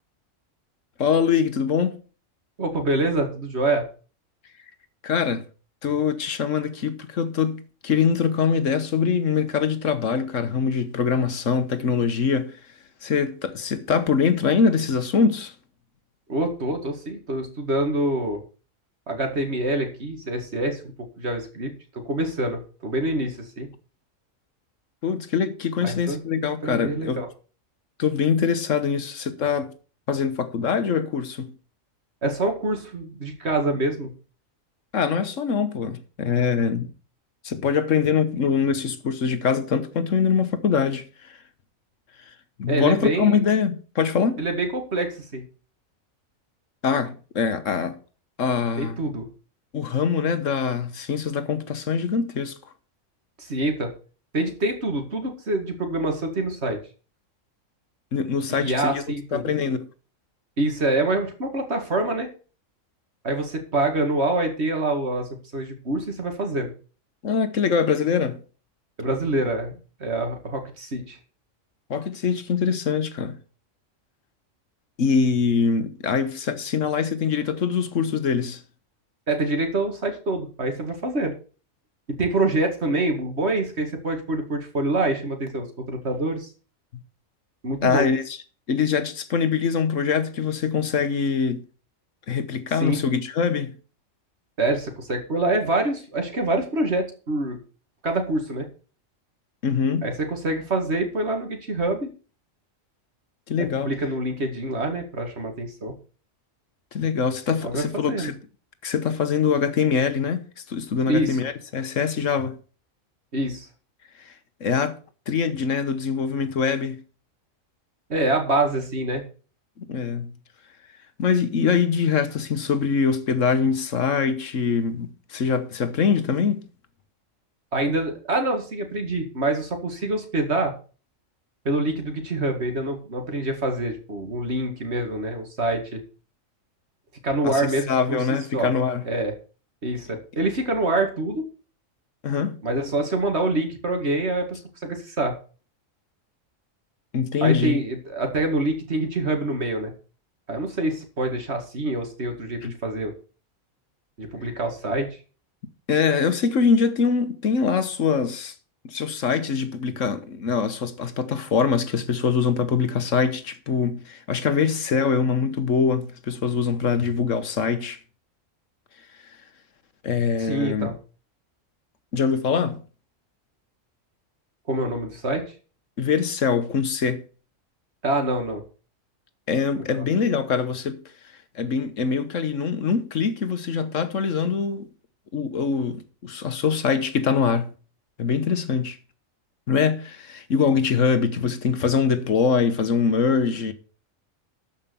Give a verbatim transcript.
Fala, Luigi, tudo bom? Opa, beleza? Tudo jóia? Cara, tô te chamando aqui porque eu tô querendo trocar uma ideia sobre mercado de trabalho, cara, ramo de programação, tecnologia. Você tá, você tá por dentro ainda desses assuntos? Ô, tô, tô sim, tô estudando H T M L aqui, C S S, um pouco de JavaScript, tô começando, tô bem no início, assim, Putz, que, le- que mas coincidência tô que legal, ficando bem cara. Eu legal. tô bem interessado nisso. Você tá fazendo faculdade ou é curso? É só o curso de casa mesmo. Ah, não é só não, pô. É, você pode aprender no- no- nesses cursos de casa tanto quanto indo numa faculdade. É, ele é Bora trocar uma bem, ideia. Pode falar? ele é bem complexo, assim, Ah, é, a, tem a, tudo. o ramo, né, da ciências da computação é gigantesco. Sim, tá. Tem, tem tudo, tudo que você, de programação tem no site. No no site que você I A, diz onde você tem está tudo. aprendendo. Isso é uma, tipo uma plataforma, né? Aí você paga anual, aí tem lá o- as opções de curso e você vai fazendo. Ah, que legal, é brasileira? É brasileira, é, é a Rocket City. Rocket City, que interessante, cara. E aí você assina lá e você tem direito a todos os cursos deles. É, tem direito ao site todo. Aí você vai fazendo. E tem projetos também. O bom é isso, que aí você pode pôr no portfólio lá e chama atenção dos contratadores. Muito Ah, bom. eles, eles já te disponibilizam um projeto que você consegue replicar no seu Sim. GitHub? É, você consegue pôr lá. É vários, acho que é vários projetos por cada curso, né? Aí Uhum, você consegue fazer e põe lá no GitHub. que Aí legal, publica no LinkedIn lá, né? Pra chamar atenção. que legal. Você, tá, fa- Aí vai você falou que você, fazendo. que você está fazendo H T M L, né? Estu- Estudando Isso, H T M L, C S S e Java. isso. É a tríade, né, do desenvolvimento web. É, é a base, assim, né? É. Mas e aí de resto, assim, sobre hospedagem de site, você já você aprende também? Ainda. Ah, não, sim, aprendi. Mas eu só consigo hospedar pelo link do GitHub. Eu ainda não, não aprendi a fazer, tipo, um link mesmo, né? Um site. Ficar no ar mesmo por Acessável, si né? Ficar no só. ar. É, isso. É. Ele fica no ar tudo, Aham, mas é só se eu mandar o link para alguém, aí a pessoa consegue acessar. Aí entendi. tem, até no link tem GitHub no meio, né? Aí eu não sei se pode deixar assim ou se tem outro jeito de fazer, de publicar o site. É, eu sei que hoje em dia tem, um, tem lá as suas, seus sites de publicar, né, as suas as plataformas que as pessoas usam para publicar site, tipo, acho que a Vercel é uma muito boa, que as pessoas usam para divulgar o site. Sim, então. Já ouviu falar? Como é o nome do site? Vercel, com C. Ah, não, não. É, é Nunca bem vi. legal, cara. Você é bem, é meio que ali, num, num clique você já está atualizando o, o, o, a seu site que está no ar. É bem interessante. Não é igual o GitHub, que você tem que fazer um deploy, fazer um merge.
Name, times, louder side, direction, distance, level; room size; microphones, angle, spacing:
voice 1, 1.0-2.0 5.0-5.4 5.8-12.6 13.0-15.5 25.0-27.2 28.0-29.7 30.1-31.5 34.9-36.9 37.4-41.4 42.6-44.4 46.8-47.9 48.4-49.0 49.7-52.6 58.1-59.0 59.3-59.8 67.2-68.4 71.9-73.4 75.0-78.6 87.8-88.4 88.7-91.6 92.3-93.7 99.6-100.1 103.5-103.9 106.9-108.4 108.8-112.6 114.2-114.3 114.6-115.0 115.3-117.0 119.8-120.3 121.2-126.7 137.4-137.6 137.9-139.0 142.2-142.6 147.1-147.8 152.6-152.7 155.9-158.5 158.9-168.0 170.0-170.9 172.1-172.8 176.0-177.2 179.5-181.0 181.5-184.9 185.3-187.7 188.2-189.0 189.7-193.7, left 6 dB, 70° left, 1.4 m, -23 dB
voice 2, 2.6-3.8 16.3-18.4 19.1-23.7 25.8-26.2 26.6-27.3 32.2-34.1 42.7-43.4 44.4-45.4 48.8-49.3 53.4-53.9 54.3-56.8 58.5-59.5 60.6-62.3 63.2-66.7 69.0-71.2 79.3-81.3 82.2-86.5 87.6-88.1 92.8-93.0 94.6-97.6 98.0-98.7 100.0-102.1 103.6-105.9 107.6-108.3 111.1-111.4 113.3-113.7 118.1-119.2 127.7-130.7 131.7-136.0 137.2-138.2 138.5-138.7 139.0-139.3 139.8-141.5 142.6-145.3 147.4-149.9 150.5-153.1 154.2-155.1 170.4-170.9 174.7-175.4 178.0-178.6 179.7-179.8, right 2 dB, 55° right, 2.4 m, -26 dB
13.0 x 5.4 x 6.8 m
omnidirectional pair, 1.4 m